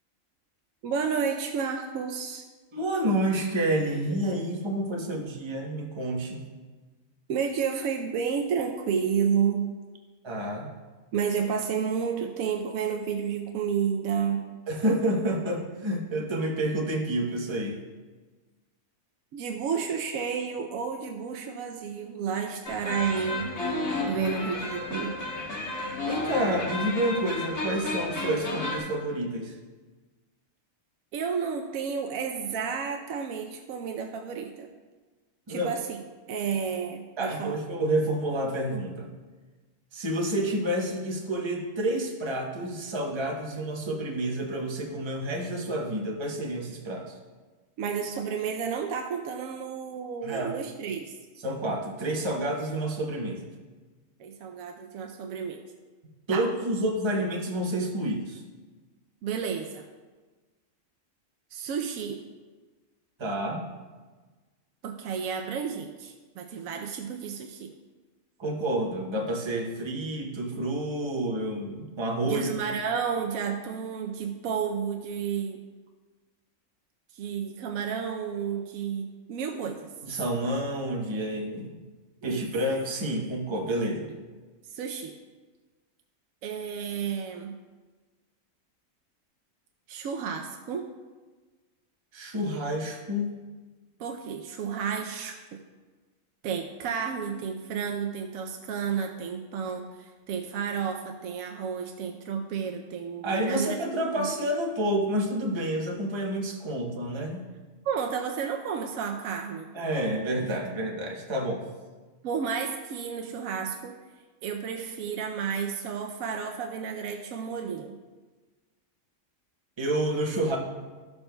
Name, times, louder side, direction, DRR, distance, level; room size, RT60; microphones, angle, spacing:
voice 1, 0.8-2.5 7.3-9.7 11.1-14.5 19.3-23.5 24.1-25.3 31.1-34.7 35.5-36.0 36.3-37.6 47.8-51.1 54.2-55.6 56.3-56.5 59.2-59.9 61.5-62.2 64.8-67.7 72.2-75.6 77.1-79.9 82.2-82.5 84.7-85.1 86.4-87.6 89.9-90.8 94.0-95.4 96.4-103.8 104.2-104.3 107.8-109.7 112.2-114.0 114.4-118.0, right 6 dB, 90° right, 3 dB, 1.0 m, -31 dB
voice 2, 2.7-6.5 10.2-10.7 14.7-17.8 26.1-29.5 35.5-35.7 37.2-39.1 39.9-47.1 50.2-50.5 51.4-53.5 56.3-58.4 63.2-63.7 68.4-72.5 80.1-81.8 82.2-84.1 92.1-93.3 103.2-107.5 109.7-111.7 119.8-120.6, right 1 dB, 25° right, 0 dB, 0.8 m, -29 dB
sound 1, 22.7-28.8, left 2 dB, 90° left, 2.0 m, -32 dB
13.0 x 7.0 x 2.2 m, 1.3 s
omnidirectional pair, 1.4 m